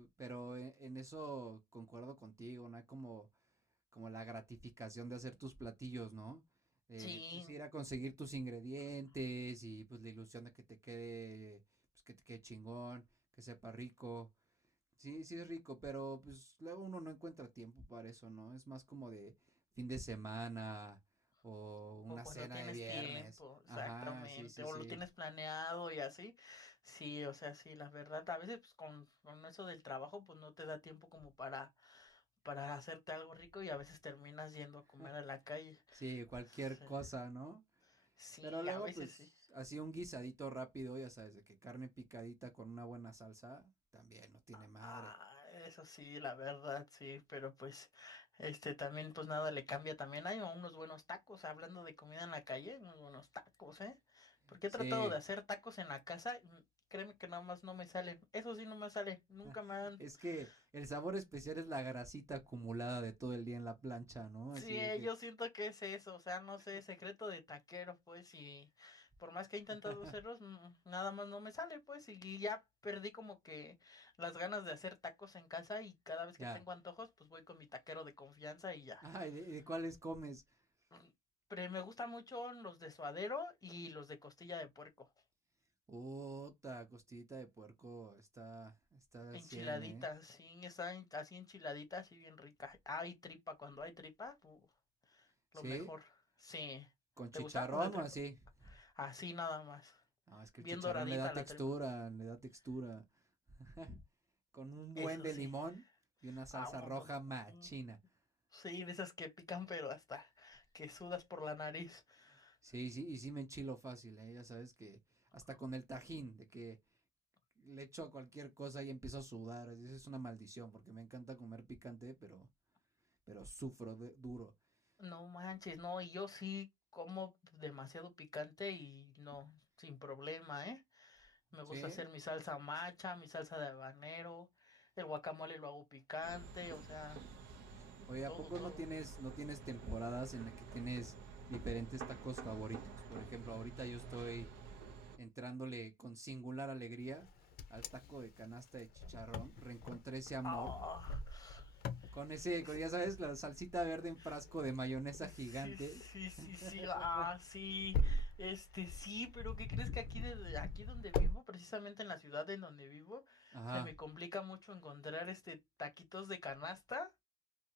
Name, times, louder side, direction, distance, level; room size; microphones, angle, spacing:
voice 1, 0.0-3.3 4.0-4.4 4.8-6.4 6.9-7.2 7.5-10.5 10.9-11.6 12.1-13.0 13.4-14.3 15.0-19.3 19.8-21.0 21.4-23.3 23.7-24.9 35.0-35.1 36.0-37.6 38.4-39.1 39.5-43.6 43.9-45.1 54.8-55.1 60.0-60.5 60.7-65.1 69.9-70.1 76.4-76.6 79.0-80.4 85.9-88.7 89.1-90.0 95.6-95.9 97.2-98.3 100.3-101.3 101.6-102.4 102.6-103.0 103.6-104.0 104.5-105.8 106.2-108.0 112.6-115.0 115.3-116.8 117.6-122.5 123.3-124.5 131.7-132.0 138.1-141.1 141.5-144.5 145.2-147.3 147.7-147.8 148.1-150.7 152.1-156.0 156.4-157.3 163.5-163.9, right 2 dB, 20° right, 0.6 m, -45 dB
voice 2, 7.0-7.6 22.1-36.9 37.9-39.3 44.5-56.6 56.9-60.6 64.5-79.1 80.9-81.1 81.5-84.9 89.3-94.6 95.1-95.3 95.5-96.9 97.3-98.0 98.6-100.0 100.6-101.6 105.0-105.5 106.2-107.1 107.5-107.7 108.5-112.6 125.0-126.7 126.9-137.2 138.3-138.8 150.4-152.8 154.2-154.4 155.2-167.1, left 4 dB, 20° left, 0.7 m, -46 dB
sound 1, 136.2-145.2, right 5 dB, 85° right, 0.6 m, -51 dB
Wind, 147.2-161.4, left 1 dB, 65° left, 0.5 m, -42 dB
2.6 x 2.3 x 2.7 m
cardioid pair, 110°, 17 cm